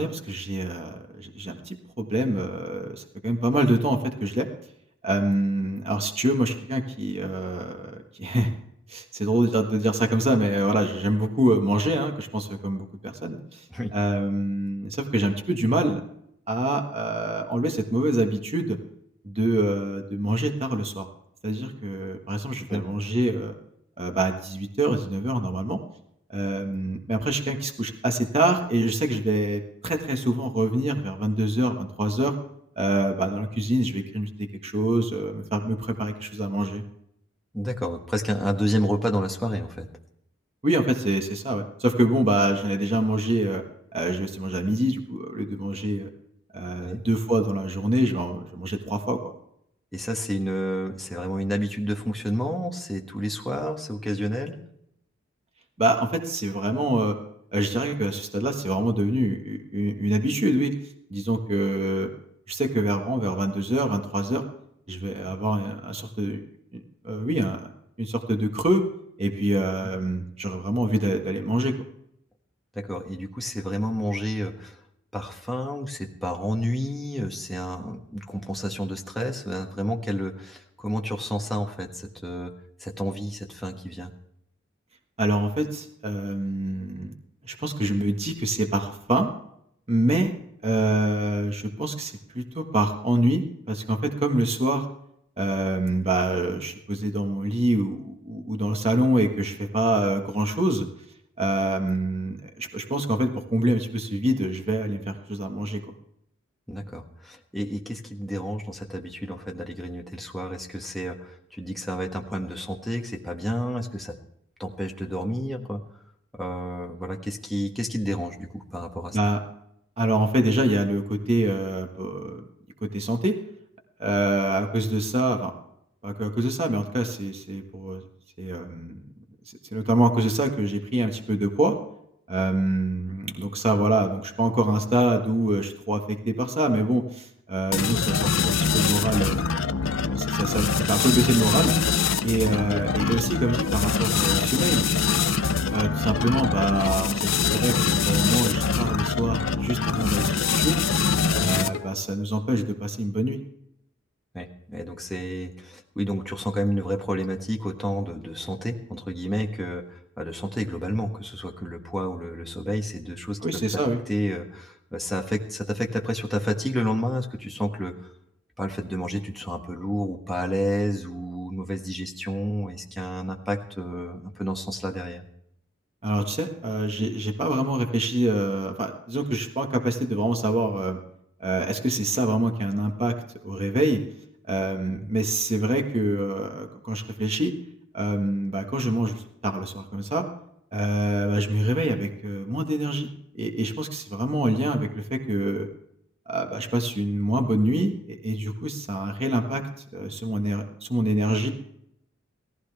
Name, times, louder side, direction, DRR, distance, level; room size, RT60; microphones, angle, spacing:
voice 1, 0.0-4.5 5.0-8.5 8.9-13.6 13.9-16.0 16.5-18.8 19.2-21.1 21.4-23.5 24.0-25.8 26.3-32.3 32.8-34.3 34.6-36.8 40.6-43.6 43.9-46.1 46.5-49.3 55.8-57.1 57.5-60.7 61.1-62.1 62.5-64.4 64.9-66.4 66.7-67.7 68.0-68.8 69.2-71.7 85.2-87.1 87.4-89.3 89.9-90.3 90.6-94.9 95.4-100.9 101.4-105.8 119.1-119.4 120.0-122.4 122.9-123.3 124.0-125.5 126.0-128.0 128.4-129.0 129.7-131.8 132.3-139.6 140.1-142.0 142.2-144.8 145.7-150.8 151.2-153.4 163.4-164.0 176.0-181.0 181.4-183.1 183.4-184.0 184.5-187.5 187.9-190.2 190.7-195.7 196.3-199.6 199.9-201.5, right 1 dB, 30° right, 5 dB, 1.4 m, -25 dB
voice 2, 37.5-39.9 46.8-47.0 49.9-54.6 69.8-69.9 72.7-74.8 75.1-82.5 82.8-84.1 106.7-114.2 114.6-115.8 116.3-119.2 151.6-151.7 154.3-163.4 164.1-168.1 168.6-175.2 184.9-185.0, equal, ahead, 0 dB, 1.4 m, -30 dB
sound 1, 137.7-151.9, left 6 dB, 75° left, 0.6 m, -24 dB
17.0 x 15.0 x 3.5 m, 0.72 s
head